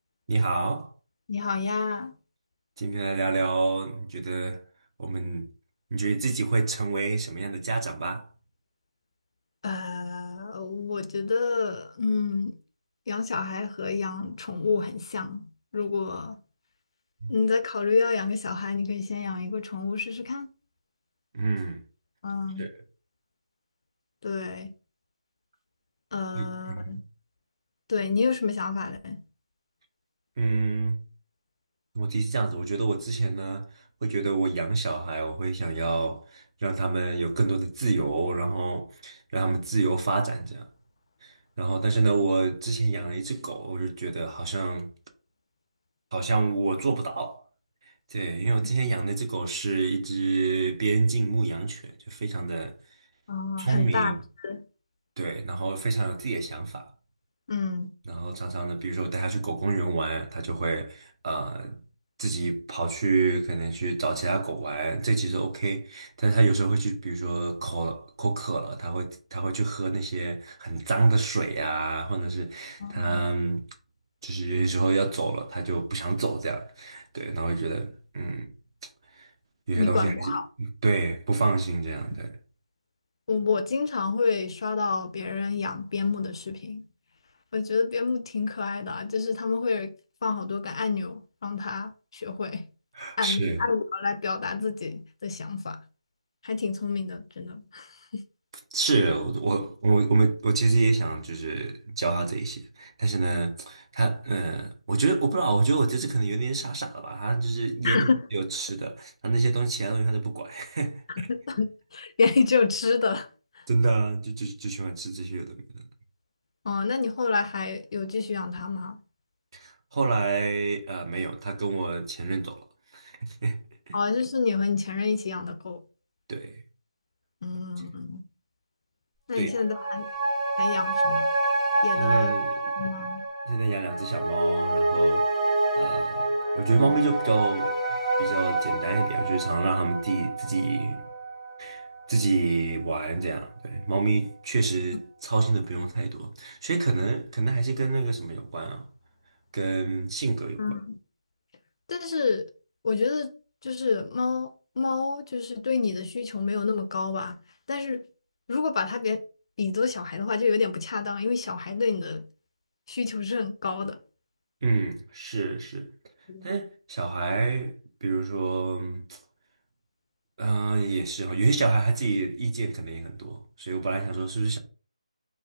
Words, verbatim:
你好，你好呀。今天来聊聊，你觉得我们，你觉得自己会成为什么样的家长吧？呃，我觉得，嗯，养小孩和养宠物很像。如果你在考虑要养个小孩，你可以先养一个宠物试试看。嗯，嗯，是，对，呃，嗯对，你有什么想法嘞？嗯，我自己是这样子，我觉得我之前呢，会觉得我养小孩，我会想要让他们有更多的自由，然后让他们自由发展这样。然后，但是呢，我之前养了一只狗，我就觉得好像好像我做不到。对，因为我之前养那只狗是一只边境牧羊犬，就非常的嗯，聪很大明，只。对，然后非常有自己的想法，嗯然后常常呢，比如说我带它去狗公园玩，它就会呃自己跑去可能去找其他狗玩，这其实 OK，但是它有时候会去，比如说口了口渴了，它会它会去喝那些很脏的水呀、或者是它就是有些时候要走了，它就不想走这样，对，然后我就觉得嗯。有些你东西还是管不好。对不放心这样，对，我我经常会刷到别人养边牧的视频，我觉得边牧挺可爱的啊，就是他们会放好多个按钮，让它学会按按是钮来表达自己的想法，还挺聪明的，真的。是，我我我们我其实也想就是教他这一些，但是呢，他嗯，我觉得我不知道，我觉得我这次可能有点傻傻的吧，他就是眼里只有吃的，他那些东西其他东西他都不管，眼里只有吃的。真的啊，就就就喜欢吃这些有的没的。哦，那你后来还有继续养它吗？后来呃没有，他跟我前任走了，哦，就是你和你前任一起养的狗。对嗯，那你对呀，现在还还养什么别现在的吗？现在养两只小猫，然后呃，我觉得猫咪就比较比较简单一点，我就常常让它们自己自己自己玩这样。对，猫咪确实操心的不用太多，所以可能可能还是跟那个什么有关啊，跟性格有关。嗯。但是我觉得就是猫猫就是对你的需求没有那么高吧，但是如果把它别比作小孩的话，就有点不恰当，因为小孩对你的需求是很高的。嗯，是是，但是小孩，比如说，嗯、也是哦，有些小孩他自己的意见可能也很多，所以我本来想说是不是小。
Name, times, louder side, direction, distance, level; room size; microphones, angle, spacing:
voice 1, 0.3-0.9 2.8-4.6 5.0-5.5 5.9-8.3 17.2-17.3 21.3-21.8 22.6-22.7 26.3-27.0 30.4-31.0 31.9-40.7 41.2-44.9 46.1-47.4 48.1-52.8 53.6-54.1 55.2-56.9 58.1-61.8 62.2-73.6 74.2-78.5 79.2-79.3 79.7-82.4 92.9-93.6 98.7-111.0 113.7-115.9 119.5-122.6 122.9-124.0 126.3-126.6 129.4-129.5 132.0-132.7 133.5-135.3 135.8-137.7 138.2-141.1 141.6-148.9 149.5-150.6 164.6-165.9 166.4-169.2 170.4-174.6, right 3 dB, 40° right, 0.5 m, -27 dB
voice 2, 1.3-2.1 9.6-12.5 13.1-15.4 15.7-16.4 17.3-20.5 22.2-22.7 24.2-24.7 26.1-27.0 27.9-29.2 53.3-54.6 57.5-57.9 72.8-73.2 79.7-80.5 83.3-86.8 87.5-89.9 90.2-92.7 93.2-95.8 96.4-98.2 107.8-108.3 111.3-113.3 113.5-113.6 116.6-119.0 123.9-125.8 127.4-128.2 129.3-130.1 130.6-131.3 131.8-132.3 132.8-133.2 136.7-137.0 150.6-151.0 151.9-152.5 152.8-153.3 153.6-157.4 157.7-158.0 158.5-159.2 159.6-162.2 162.9-164.0 166.3-166.5, left 4 dB, 40° left, 0.3 m, -28 dB
sound 1, 129.5-142.4 142.7-142.8, right 2 dB, 20° right, 1.2 m, -27 dB
2.5 x 2.1 x 3.3 m
figure-of-eight pair, 160°, 4 cm